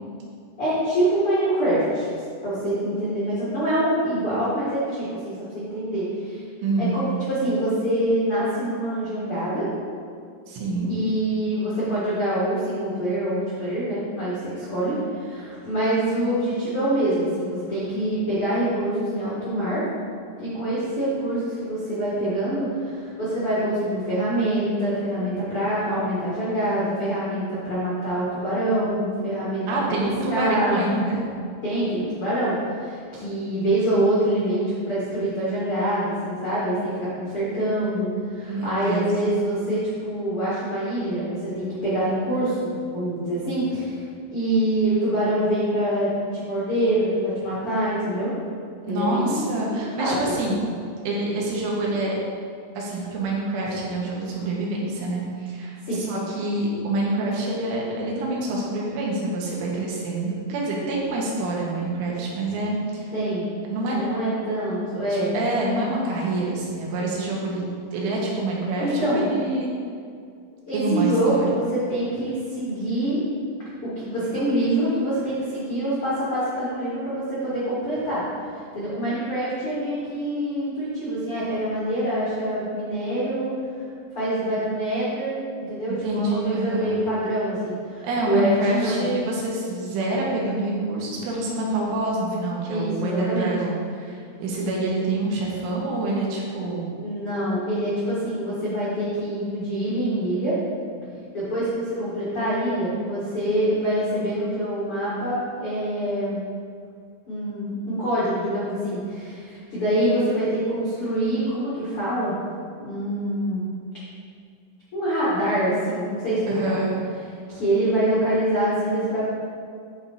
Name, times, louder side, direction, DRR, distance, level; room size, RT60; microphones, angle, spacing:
voice 1, 0.6-2.1 2.4-6.4 6.8-9.7 10.9-19.8 20.4-29.9 30.3-30.8 31.6-44.0 44.3-48.3 48.9-50.1 50.4-50.6 55.9-56.0 63.1-63.5 63.9-65.3 68.8-69.3 70.7-73.2 73.8-78.2 78.7-83.5 84.1-85.4 85.7-89.1 92.7-93.5 96.9-100.6 101.3-106.4 107.2-112.3 112.8-113.7 114.9-116.8 117.5-119.2, right 1 dB, 65° left, -10 dB, 1.4 m, -25 dB
voice 2, 6.6-7.0 10.5-10.9 29.7-31.2 38.5-39.1 48.8-50.6 51.1-52.2 52.8-63.1 63.7-64.0 65.3-67.6 67.9-69.7 70.7-71.5 86.0-87.0 88.0-96.8 116.5-116.9, right 2 dB, 80° right, -4 dB, 3.7 m, -26 dB
10.5 x 4.7 x 4.1 m, 2.2 s
omnidirectional pair, 5.7 m